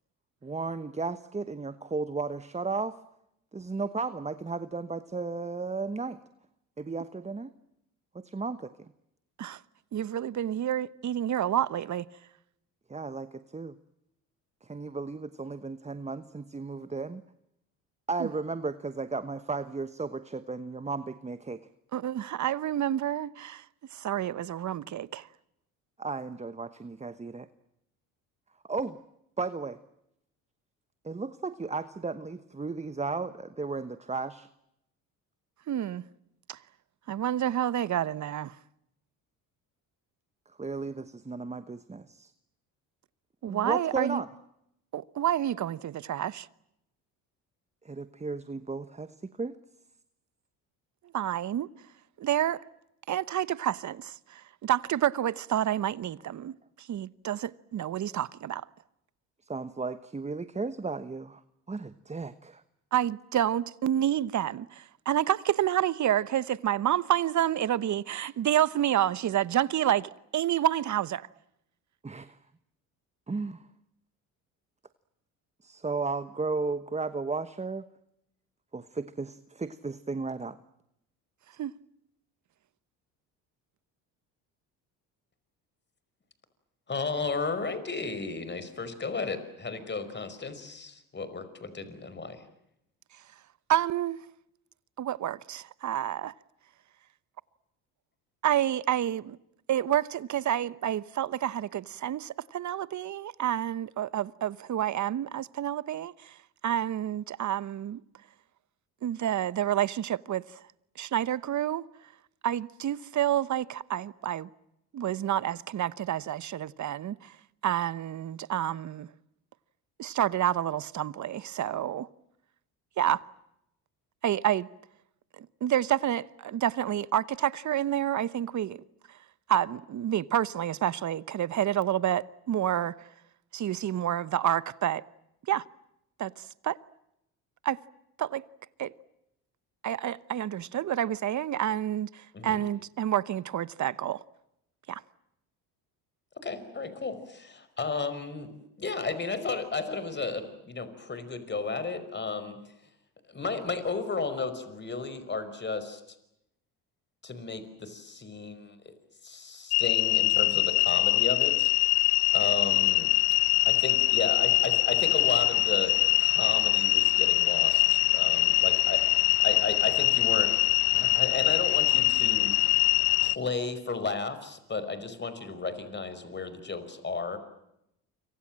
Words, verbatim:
worn gasket in your cold water shutoff. This is no problem. I can have it done by tonight. Maybe after dinner? What's your mom cooking? You've really been here eating here a lot lately. Yeah, I like it too. Can you believe it's only been ten months since you moved in? I remember because I got my five-year sober chip and your mom baked me a cake. Uh, I remember. Sorry it was a rum cake. I enjoyed watching you guys eat it. Oh, by the way, it looks like you accidentally threw these out. They were in the trash. Hmm. I wonder how they got in there. Clearly, this is none of my business. Why What's going are you... on? Why are you going through the trash? It appears we both have secrets. Fine. They're antidepressants. Doctor Berkowitz thought I might need them. He doesn't know what he's talking about. Sounds like he really cares about you. What a dick. I don't need them. And I gotta get them out of here, because if my mom finds them, it'll be Dios mío. She's a junkie like Amy Winehouser. So I'll go grab a washer. We'll fix this, fix this thing right up. Alrighty, nice first go at it. How'd it go, Constance? What worked, what didn't, and why? Um, what worked? Uh, I, I, it worked because I, I felt like I had a good sense of Penelope and of, of who I am as Penelope, and um, the the relationship with Schneider grew. I do feel like I, I was not as connected as I should have been, and um, started out a little stumbly. So, yeah, I, I there's definite definitely architecture in there. I think we, uh, me personally especially, could have hit it a little bit more, so you see more of the arc. But yeah, that's. But I felt like it. I, I, I understood what I was saying, and mm-hmm. and and working towards that goal. Yeah. Okay. All right. Cool. Um, yeah. I mean, I thought it, I thought it was a you know pretty good go at it. Um, my my overall notes really are just to make the scene sting in terms of the comedy of it. Um, I think yeah. I, I I think a lot of the comedy was getting lost. Um, like I. I, I think you weren't, and I don't want you to play for laughs, but I just want you to recognize where the jokes are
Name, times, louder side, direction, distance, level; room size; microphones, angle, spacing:
voice 1, 0.4-3.0 3.5-6.2 6.8-7.5 8.1-8.9 12.9-13.8 14.6-17.2 18.1-21.7 26.0-27.5 28.7-29.0 29.4-29.8 31.0-34.5 40.5-42.3 43.4-44.3 47.8-49.6 59.4-61.4 61.7-62.6 72.0-72.4 73.3-73.7 75.6-77.9 78.7-80.6, right 4 dB, 15° right, 1.2 m, -34 dB
voice 2, 9.9-12.0 18.2-18.3 21.9-23.6 23.9-25.3 35.7-36.0 36.5-36.6 37.1-38.5 43.4-44.2 44.9-46.5 51.1-51.7 52.2-52.6 53.1-58.6 62.9-71.3 81.6-81.7 93.7-94.2 95.0-96.3 98.4-99.4 99.7-106.4 106.6-108.0 109.0-110.6 111.0-111.8 112.4-114.5 114.9-117.3 117.6-119.1 120.0-122.1 123.0-123.2 124.2-124.7 125.4-128.8 129.5-133.1 133.5-135.0 135.5-135.6 136.2-136.8 137.6-137.8 138.2-138.5 138.8-138.9 139.8-144.2 144.9-145.0, right 11 dB, 50° right, 1.0 m, -29 dB
voice 3, 86.9-92.4 142.3-142.6 146.4-148.5 148.8-152.6 153.3-156.0 157.2-158.9 159.2-161.7 162.3-163.1 163.6-165.9 166.2-170.5 170.9-172.5 173.2-177.4, left 4 dB, 30° left, 5.4 m, -34 dB
sound 1, 159.7-173.4, left 20 dB, 80° left, 1.0 m, -23 dB
29.0 x 25.5 x 7.6 m
supercardioid pair, 75°, 38 cm